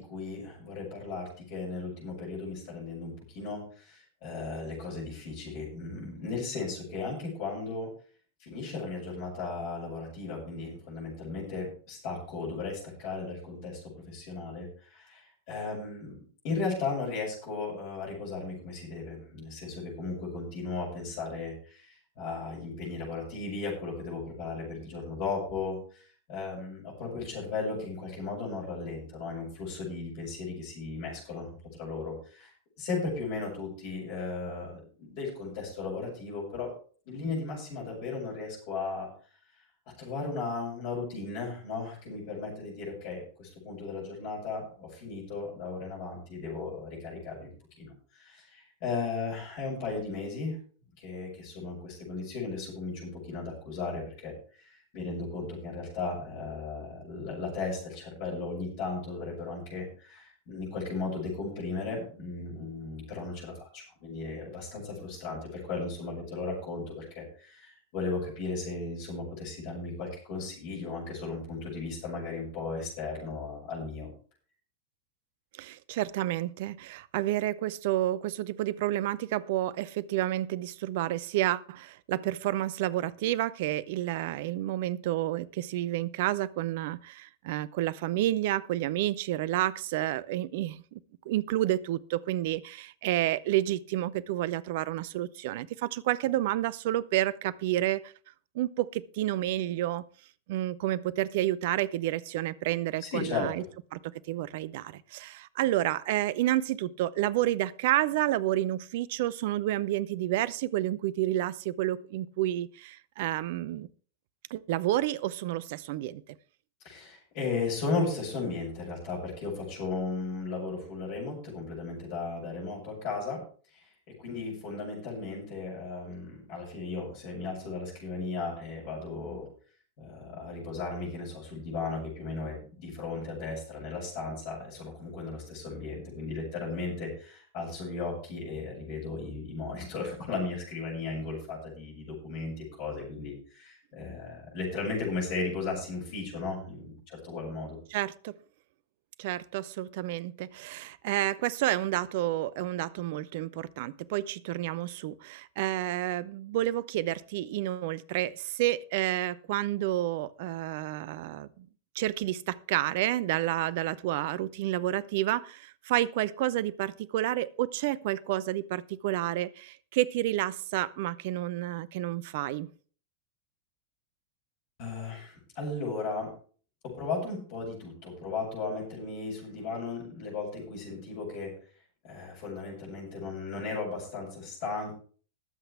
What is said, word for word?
in cui vorrei parlarti che nell'ultimo periodo mi sta rendendo un pochino, ehm, le cose difficili. Mhmm, nel senso che anche quando finisce la mia giornata lavorativa, quindi fondamentalmente stacco dovrei staccare dal contesto professionale, ehm, in realtà non riesco, uhm, a riposarmi come si deve, nel senso che comunque continuo a pensare agli impegni lavorativi, a quello che devo preparare per il giorno dopo. Ehm, ho proprio il cervello che in qualche modo non rallenta, no, in un flusso di di pensieri che si mescolano un po' tra loro. Sempre più o meno tutti, ehm, del contesto lavorativo, però in linea di massima davvero non riesco a a trovare una una routine, no, che mi permetta di dire: "Okay, a questo punto della giornata ho finito, da ora in avanti devo ricaricarmi un pochino". Ehm, è un paio di mesi che che sono in queste condizioni, adesso comincio un pochino ad accusare perché mi rendo conto che in realtà, ehm, l la testa e il cervello ogni tanto dovrebbero anche, mhmm, in qualche modo decomprimere, mhmm, però non ce la faccio. Quindi è abbastanza frustrante, per quello insomma che te lo racconto, perché volevo capire se insomma potessi darmi qualche consiglio o anche solo un punto di vista magari un po' esterno al mio. Certamente, avere questo questo tipo di problematica può effettivamente disturbare sia la performance lavorativa che il il momento che si vive in casa con ehm, con la famiglia, con gli amici, il relax, e i include tutto, quindi è legittimo che tu voglia trovare una soluzione. Ti faccio qualche domanda solo per capire un pochettino meglio, mhmm, come poterti aiutare e che direzione prendere Sì, con il certo. supporto che ti vorrei dare. Allora, ehm, innanzitutto lavori da casa, lavori in ufficio, sono due ambienti diversi, quello in cui ti rilassi e quello in cui, ehm, lavori o sono lo stesso ambiente? Ehm, sono lo stesso ambiente in realtà, perché io faccio un lavoro full remote, completamente da da remoto a casa e quindi fondamentalmente, ehm, alla fine io se mi alzo dalla scrivania e vado, ehm, a riposarmi, che ne so, sul divano che più o meno è di fronte a destra nella stanza e sono comunque nello stesso ambiente, quindi letteralmente alzo gli occhi e rivedo i i monitor con la mia scrivania ingolfata di di documenti e cose, quindi, ehm, letteralmente come se riposassi in ufficio, no, in un certo qual modo. Certo, certo, assolutamente. Ehm, questo è un dato è un dato molto importante, poi ci torniamo su. Ehm, volevo chiederti inoltre se, ehm, quando, ehm, cerchi di staccare dalla dalla tua routine lavorativa, fai qualcosa di particolare o c'è qualcosa di particolare che ti rilassa ma che non che non fai? Uhm, allora, ho provato un po' di tutto. Ho provato a mettermi sul divano le volte in cui sentivo che, ehm, fondamentalmente non non ero abbastanza stanco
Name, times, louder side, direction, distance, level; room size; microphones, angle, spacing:
voice 1, 0.0-7.9 8.4-36.7 37.1-39.1 40.0-47.5 47.8-50.6 51.0-74.1 103.0-103.7 116.8-123.4 123.7-123.9 124.2-129.5 130.0-147.8 174.8-176.3 177.0-181.5 182.0-184.9, left 4 dB, 45° left, 6.5 m, -36 dB
voice 2, 75.6-91.0 91.3-98.0 98.5-100.0 100.5-103.6 103.9-113.9 114.5-116.2 147.9-148.4 149.2-161.7 161.9-172.7, right 14 dB, 50° right, 0.6 m, -30 dB
21.0 x 7.8 x 3.5 m
figure-of-eight pair, 90°, 0 cm